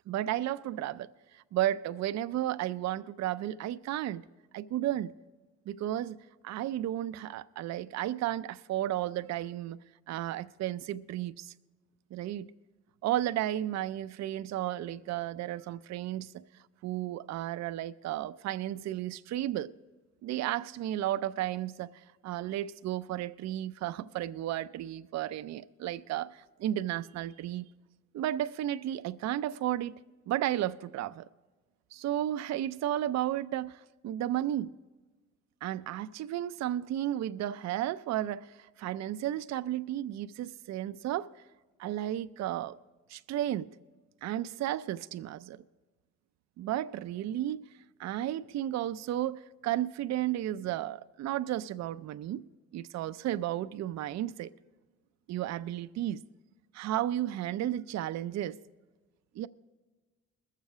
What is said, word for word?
But I love to travel. But whenever I want to travel, I can't, I couldn't, because I don't ha- like I can't afford all the time uh, expensive trips, right? All the time my friends, or like uh, there are some friends who are uh, like uh, financially stable. They asked me a lot of times, uh, let's go for a trip, for a Goa trip, or any like uh, international trip. But definitely I can't afford it, but I love to travel. So it's all about uh, the money, and achieving something with the help or financial stability gives a sense of uh, like uh, strength and self-esteem as well. But really, I think also confident is uh, not just about money. It's also about your mindset, your abilities, how you handle the challenges. Yeah,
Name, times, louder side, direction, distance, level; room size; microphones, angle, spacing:
voice 1, 0.1-4.2 4.5-5.1 5.7-6.2 6.4-9.8 10.1-11.5 12.1-12.5 13.0-16.4 16.8-19.7 20.2-27.7 28.1-30.0 30.3-31.2 31.9-34.7 35.6-41.3 41.8-42.8 43.1-43.7 44.2-45.6 46.6-47.6 48.0-52.5 52.7-54.5 55.3-56.2 56.7-58.6 59.4-59.5, right 13 dB, 65° right, 0.5 m, -33 dB
21.0 x 7.4 x 4.9 m
cardioid pair, 90°, 30 cm